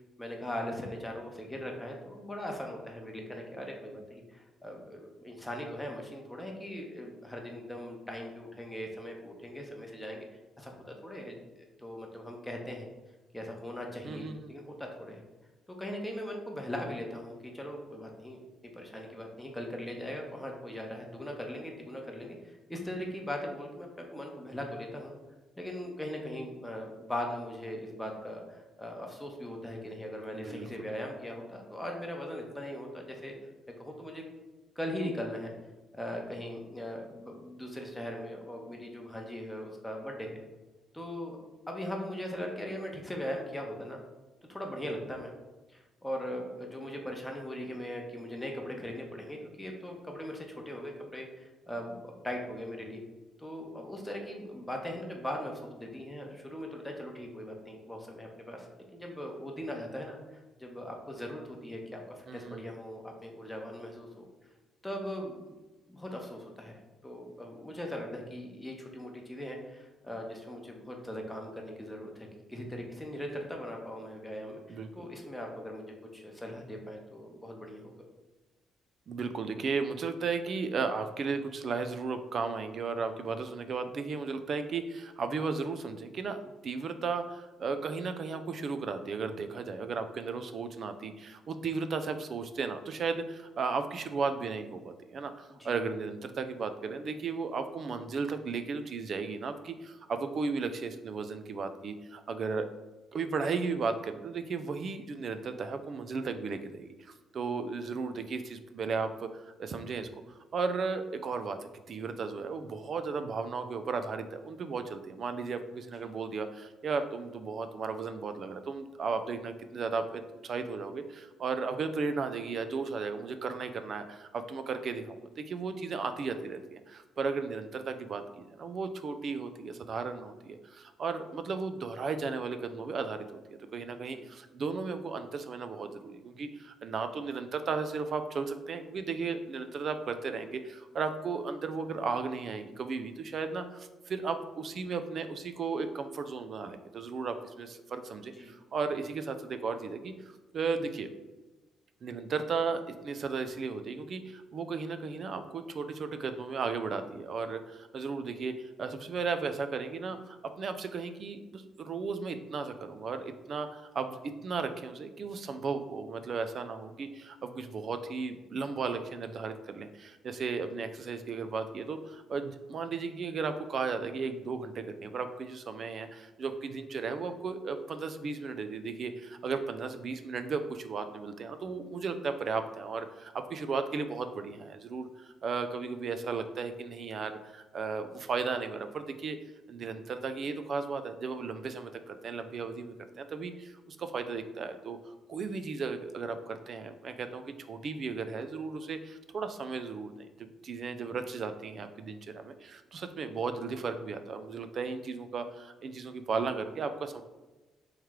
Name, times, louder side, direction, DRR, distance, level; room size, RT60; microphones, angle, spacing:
voice 1, 0.2-10.2 10.6-12.9 13.3-15.2 15.7-25.1 25.6-33.3 33.8-34.2 34.8-35.5 35.9-40.4 40.9-41.4 41.7-44.0 44.5-45.3 45.7-53.0 53.4-64.3 64.8-65.6 65.9-78.0 95.5-95.8 115.9-116.1 133.9-134.3 148.3-148.5, equal, 10° left, 1 dB, 0.8 m, -40 dB
voice 2, 14.0-14.5 30.3-30.7 62.3-62.7 74.7-74.9 79.1-102.7 103.1-110.2 110.5-151.1 152.0-189.4 189.7-195.0 195.3-207.2, right 4 dB, 55° right, 9 dB, 0.3 m, -35 dB
3.1 x 3.1 x 3.6 m, 1.1 s
cardioid pair, 90°, 0 cm